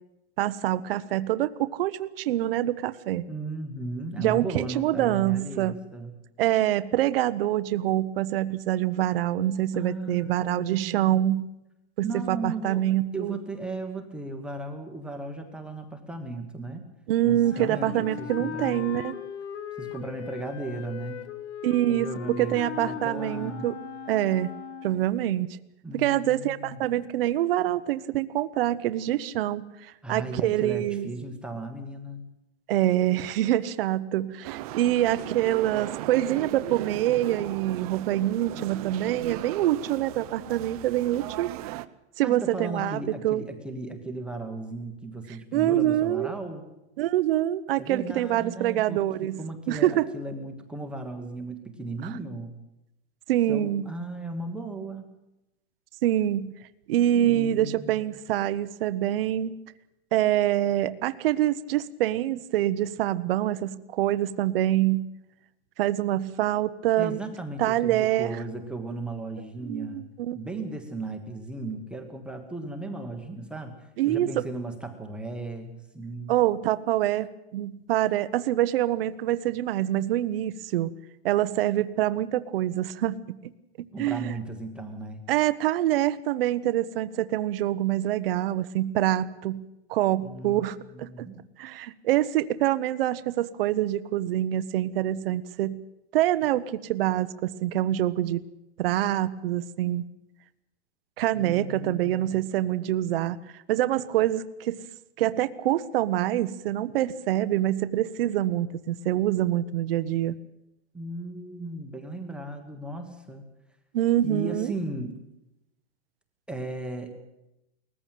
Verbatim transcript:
passar o café, todo o conjuntinho, né, do café. Uhum. É Já é uma um boa, kit não foi na minha mudança. lista. É, pregador de roupa, você vai precisar de um varal, não sei se você vai ter varal de Ah, chão, por se for não, eu vou, eu vou apartamento. ter, é, eu vou ter. O varal, o varal já tá lá no apartamento, né? Hum, Mas aquele realmente eu apartamento que preciso não tem, comprar, né? preciso comprar minha pregadeira, né? Isso, porque tem Provavelmente fica lá. apartamento. É, provavelmente. Porque às vezes tem Hum. apartamento que nem o varal tem, você tem que comprar aqueles de chão, Ai, aquele é difícil de aqueles. instalar, menina. É, é chato. E aquelas coisinhas para pôr meia e roupa íntima também, é bem útil, né? Para apartamento é bem útil. Se Ah, você tá você tem o falando aquele, aquele, hábito. aquele, aquele varalzinho que você pendura no seu Uhum, varal? uhum, É aquele que tem verdade, vários né? Porque como pregadores. aquilo é, aquilo é muito, como o varalzinho é muito pequenininho, então, Sim. ah, é uma boa. Sim, e deixa eu Hum. pensar, isso é bem. É, aqueles dispenser de sabão, essas coisas também faz uma É falta. exatamente esse tipo de Talher. coisa que eu vou numa lojinha bem desse naipezinho, quero comprar tudo na mesma lojinha, sabe? Eu já pensei Isso, numas Tupperware, assim. ou Tupperware, pare... assim, vai chegar um momento que vai ser demais, mas no início ela serve para muita coisa, sabe? Comprar muitas então, né? É, talher também é interessante você ter um jogo mais legal, assim, prato, copo. Hum. Esse, pelo menos eu acho que essas coisas de cozinha, assim, é interessante você ter, né, o kit básico, assim, que é um jogo de pratos, assim, caneca também, eu não sei se é muito de usar, mas é umas coisas que, s- que até custam mais, você não percebe, mas você precisa muito, assim, você usa muito no dia a dia. Hum, bem lembrado, nossa. E Uhum. assim, é,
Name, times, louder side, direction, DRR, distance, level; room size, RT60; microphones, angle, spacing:
voice 1, 0.4-3.2 4.2-5.7 6.4-11.5 12.0-13.4 17.1-19.1 21.6-23.8 24.1-24.5 24.8-25.5 25.9-31.1 32.7-41.5 42.2-43.4 45.5-46.3 47.0-49.4 49.7-50.1 52.0-52.1 53.3-53.9 56.0-56.6 56.9-59.6 60.1-65.1 65.8-67.2 67.6-68.4 69.6-70.4 74.0-74.3 76.3-80.9 81.2-83.4 83.8-84.3 85.3-89.6 89.9-91.3 91.6-95.8 96.1-98.4 98.8-100.0 101.2-103.4 103.7-104.8 105.2-110.3 113.9-114.7, right 13 dB, 55° right, 14 dB, 0.9 m, -25 dB
voice 2, 3.3-6.1 9.7-11.2 12.0-12.8 13.1-16.9 17.2-18.9 19.8-21.2 21.9-23.7 25.8-27.0 30.0-32.2 42.2-46.6 47.8-52.5 53.5-55.1 57.1-58.0 67.0-70.0 70.3-73.8 74.0-76.3 83.9-85.2 90.2-90.6 90.9-91.4 101.3-102.4 110.9-113.4 114.2-115.2 116.5-117.1, right 2 dB, 5° right, 3 dB, 1.2 m, -36 dB
Wind instrument woodwind instrument, 17.4-25.1, left 8 dB, 85° left, 1.8 m, -38 dB
sound 1, 34.4-41.9, right 15 dB, 35° right, 0.6 m, -37 dB
19.5 x 15.0 x 9.1 m, 0.88 s
supercardioid pair, 170°, 34 cm